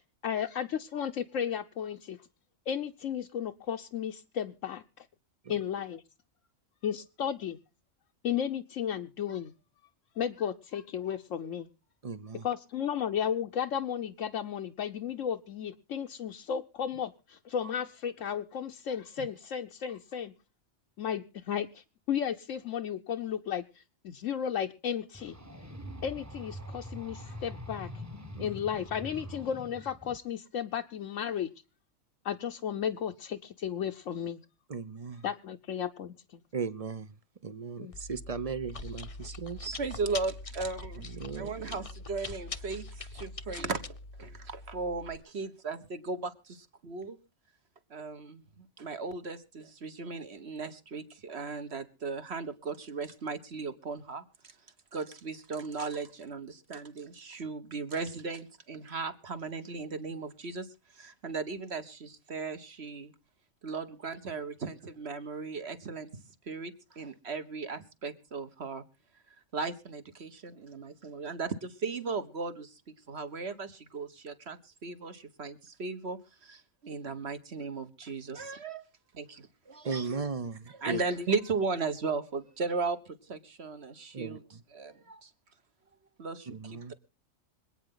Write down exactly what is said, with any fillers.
I, I just want a prayer point it. Anything is going to cause me step back in life, in study, in anything I'm doing. May God take away from me. Amen. Because normally I will gather money, gather money. By the middle of the year, things will so come up from Africa. I will come send, send, send, send, send. My like where I save money will come look like zero, like empty. Anything is causing me step back in life, and anything gonna never cause me step back in marriage. I just want may God take it away from me. Amen. That's my prayer point again. Amen. Amen. Sister Mary, the mic is yours. Praise the Lord. Um, I want the house to join me in faith to pray for my kids as they go back to school. Um, my oldest is resuming in next week, and that the hand of God should rest mightily upon her. God's wisdom, knowledge, and understanding should be resident in her permanently in the name of Jesus, and that even as she's there, she, the Lord will grant her a retentive memory, excellent spirit in every aspect of her life and education in the mighty name of God. And that the favor of God will speak for her wherever she goes. She attracts favor, she finds favor in the mighty name of Jesus. Thank you. Amen. And then the little one as well for general protection and shield, Amen. And Lord should Amen. Keep them.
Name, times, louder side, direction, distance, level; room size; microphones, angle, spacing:
voice 1, 0.2-2.2 2.7-5.1 5.5-6.0 6.8-7.6 8.2-9.5 10.2-11.7 12.4-20.3 21.0-25.4 26.0-27.9 28.4-31.5 32.2-34.4 35.2-36.4 37.8-37.9, left 8 dB, 75° left, 1.2 m, -34 dB
voice 2, 12.0-12.4 28.3-28.5 34.7-35.2 36.5-37.1 37.4-39.8 41.2-41.5 79.8-81.0 84.1-84.4 86.6-86.9, right 5 dB, 35° right, 0.7 m, -36 dB
sound 1, 25.1-30.2, equal, 15° right, 1.1 m, -44 dB
Chewing mastication, 37.9-45.2, left 3 dB, 30° left, 0.8 m, -43 dB
voice 3, 39.7-41.1 41.3-43.8 44.2-47.2 47.9-54.5 54.9-60.7 60.9-63.1 63.6-68.8 69.5-72.7 73.1-78.8 79.1-80.0 80.7-84.4 84.7-85.3 86.2-86.9, right 4 dB, 55° right, 1.8 m, -37 dB
26.0 x 9.3 x 3.8 m
omnidirectional pair, 1.3 m